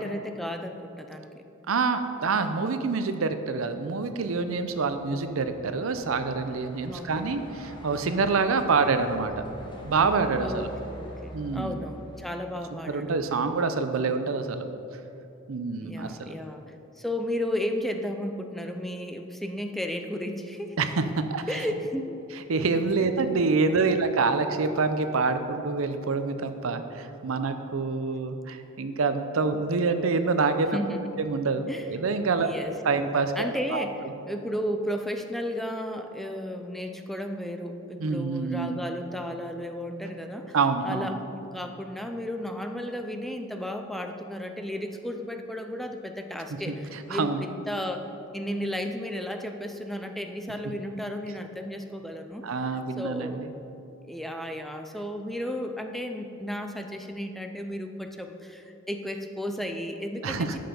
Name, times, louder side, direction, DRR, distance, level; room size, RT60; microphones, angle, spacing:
voice 1, 0.0-1.4 6.9-7.3 10.4-13.1 15.8-20.8 21.5-22.2 23.0-23.1 30.7-31.1 31.7-31.9 32.4-33.0 33.4-34.0 34.3-40.6 40.8-48.1 48.3-52.5 53.0-53.4 54.0-60.6, equal, ahead, 5 dB, 0.4 m, -34 dB
voice 2, 1.7-9.3 9.8-10.7 11.3-11.7 12.9-14.6 15.5-16.3 20.8-21.6 22.5-30.8 31.2-32.5 32.8-33.9 38.0-38.8 40.5-41.2 46.7-47.4 52.4-53.5 60.2-60.6, right 4 dB, 90° right, 9 dB, 0.6 m, -26 dB
Truck, 4.0-13.4, equal, 25° left, 1.1 m, -44 dB
7.7 x 6.7 x 5.3 m, 2.9 s
head